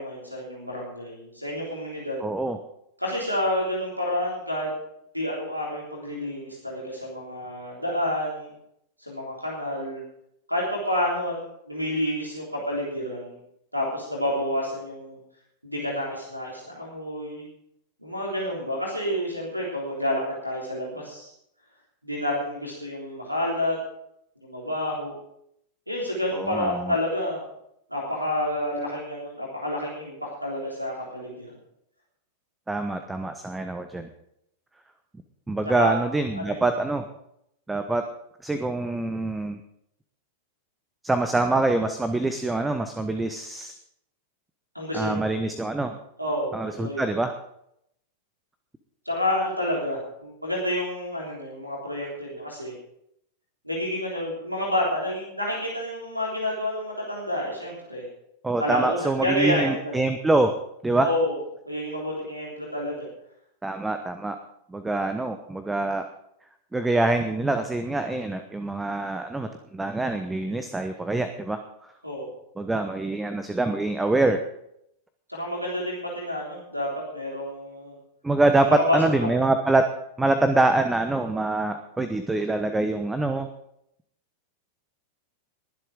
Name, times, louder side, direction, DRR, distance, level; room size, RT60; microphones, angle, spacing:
voice 1, 0.0-2.2 3.0-4.7 5.1-8.5 9.1-10.0 10.5-13.4 13.7-15.2 15.6-17.5 18.0-21.3 22.0-23.8 24.4-25.1 25.9-27.4 27.9-31.5 35.8-36.0 36.3-36.6 44.7-45.2 46.2-47.0 49.0-52.7 53.6-58.1 58.6-59.9 61.0-61.4 61.7-63.1 72.0-72.3 75.3-78.0 78.7-79.3, left 1 dB, 90° right, -3 dB, 3.4 m, -29 dB
voice 2, 2.2-2.6 26.3-27.0 32.7-34.1 35.5-37.1 37.7-38.0 38.4-39.6 41.0-43.7 44.9-46.0 46.5-47.3 58.4-60.5 60.8-61.1 63.6-64.4 64.7-66.1 66.7-71.6 72.6-74.4 78.2-79.8 80.2-83.5, right 2 dB, 10° right, 8 dB, 1.0 m, -25 dB
21.5 x 7.8 x 5.0 m, 0.76 s
figure-of-eight pair, 90°, 0 cm